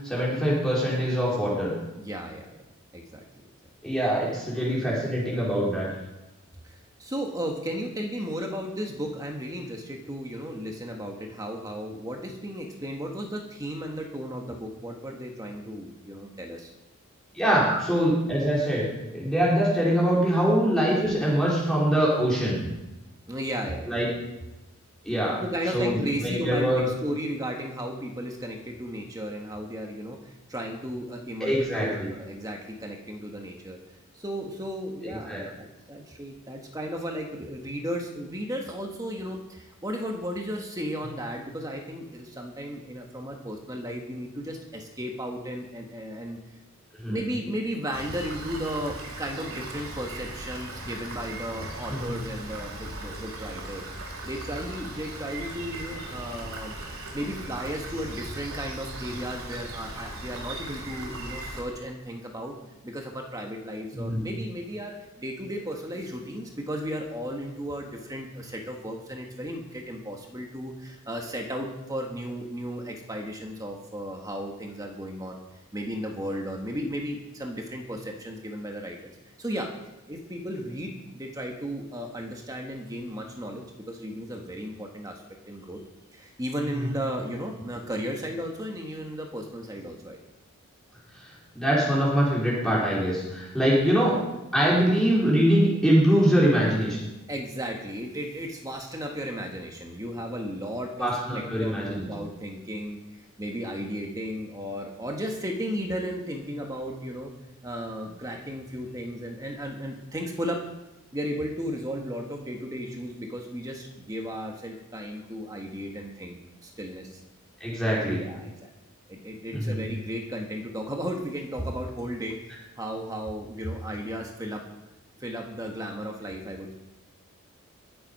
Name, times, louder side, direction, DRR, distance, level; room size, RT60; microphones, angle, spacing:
voice 1, 0.0-1.7 3.8-5.9 17.3-18.9 19.1-22.6 23.9-24.1 25.0-25.4 25.7-26.9 31.4-32.1 35.0-35.4 47.0-47.2 51.9-52.1 63.9-64.2 86.7-86.9 91.1-94.2 94.5-97.0 101.0-102.1 117.6-118.2 119.5-119.8, equal, 5° left, -7 dB, 4.4 m, -24 dB
voice 2, 2.0-2.5 2.9-3.2 6.6-16.7 17.7-17.8 23.3-23.9 25.4-33.8 34.1-46.4 47.1-53.9 54.2-56.7 57.1-62.5 62.8-75.4 75.7-79.1 79.4-79.7 80.1-85.8 86.1-90.2 97.3-107.3 107.6-110.6 111.1-117.2 117.8-118.5 119.1-124.6 125.2-126.7, equal, 15° right, 1 dB, 1.6 m, -35 dB
Rain, 47.9-61.6, right 2 dB, 70° right, 3.6 m, -38 dB
22.5 x 7.8 x 5.5 m, 0.99 s
head